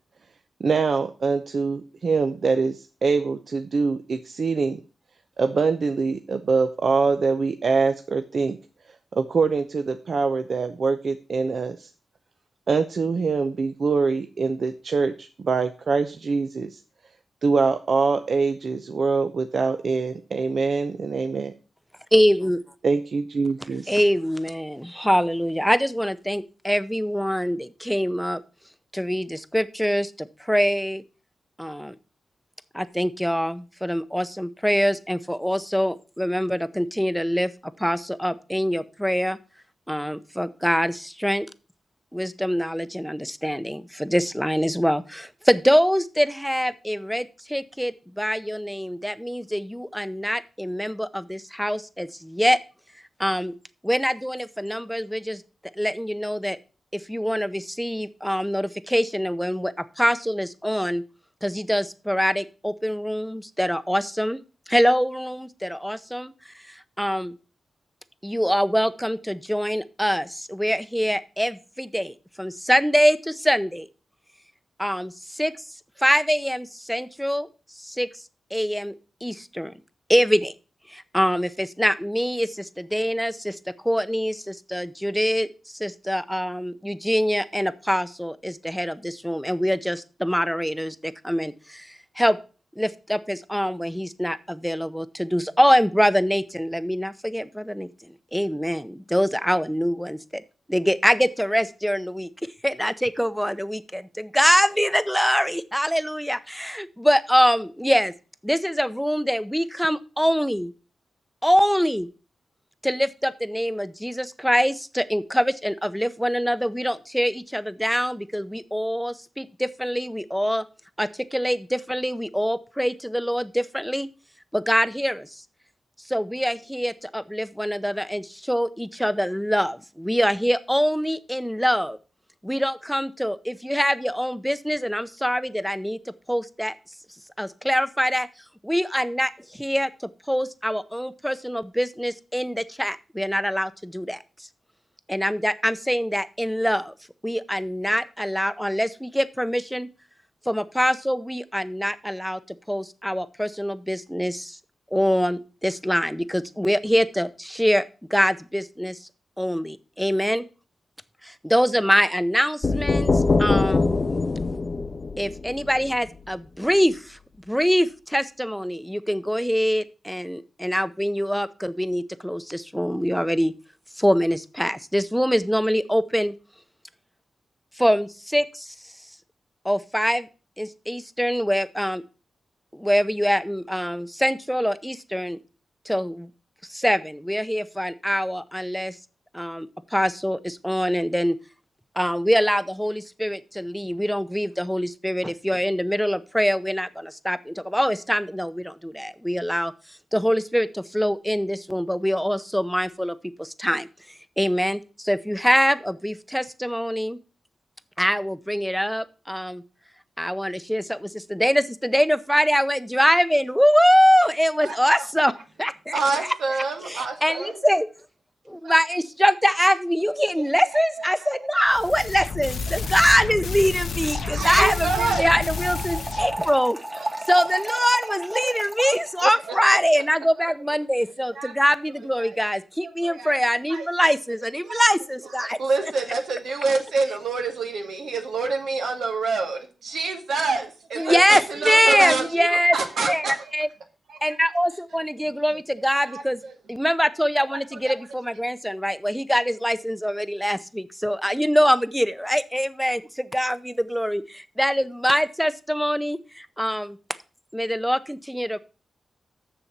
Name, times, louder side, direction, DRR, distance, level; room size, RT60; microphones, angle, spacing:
voice 1, 0.6-4.8 5.4-8.6 9.1-11.9 12.7-16.8 17.4-21.5 22.8-23.9, right 4 dB, 60° right, 9 dB, 0.7 m, -24 dB
voice 2, 22.1-22.6 23.9-28.4 28.9-31.0 31.6-31.9 32.7-37.5 37.8-39.4 39.9-41.5 42.1-52.6 53.2-53.5 53.8-55.4 55.8-56.6 56.9-61.0 61.4-64.4 64.7-66.3 67.0-67.3 68.2-73.9 74.8-75.5 76.0-77.5 77.8-78.1 78.5-78.9 79.2-79.7 80.1-80.5 80.9-83.6 83.8-85.5 85.8-91.9 92.2-92.4 92.8-97.9 98.3-100.4 100.7-102.3 102.6-108.1 108.4-110.7 111.4-112.1 112.8-120.6 121.0-124.1 124.5-125.3 126.1-132.0 132.4-136.0 136.3-136.7 137.4-138.3 138.6-139.3 139.6-139.9 140.3-144.2 145.1-146.9 147.2-149.9 150.5-152.4 152.7-154.6 154.9-157.8 158.1-159.0 159.4-160.4 161.2-163.1 163.4-163.9 165.2-167.2 167.5-173.5 174.0-176.3 177.8-178.7 179.6-180.3 180.6-182.0 182.7-185.4 185.9-186.3 186.7-188.9 189.3-191.4 192.0-199.7 200.1-203.9 204.4-207.2 208.0-209.6 210.2-215.3 215.6-216.0 216.9-217.9 218.5-226.8 227.3-235.6 241.0-242.8 243.1-243.2 243.5-243.7 244.2-246.4 246.7-257.0 257.5-258.6, equal, ahead, 14 dB, 0.7 m, -24 dB
sound 1, 162.6-166.4, left 3 dB, 40° left, 0.6 m, -23 dB
voice 3, 214.6-215.1 215.9-217.6 218.6-218.8 219.5-219.8 220.3-220.4 220.7-221.3 221.7-222.3 223.0-223.1 224.2-225.3 225.9-226.4 227.0-227.1 227.5-227.6 228.4-230.0 231.3-231.5 232.2-232.4 232.8-233.9 234.6-234.8 235.2-243.5 244.1-244.4 245.2-245.5 246.0-246.6 247.4-248.0, right 4 dB, 90° right, 4 dB, 2.0 m, -28 dB
sound 2, 221.7-226.6, left 5 dB, 85° left, 0.6 m, -30 dB
Trickle dribble / Fill (with liquid), 221.9-229.3, right 1 dB, 25° right, 1.7 m, -35 dB
7.0 x 6.9 x 7.3 m, 0.35 s
wide cardioid pair, 95°, 0 cm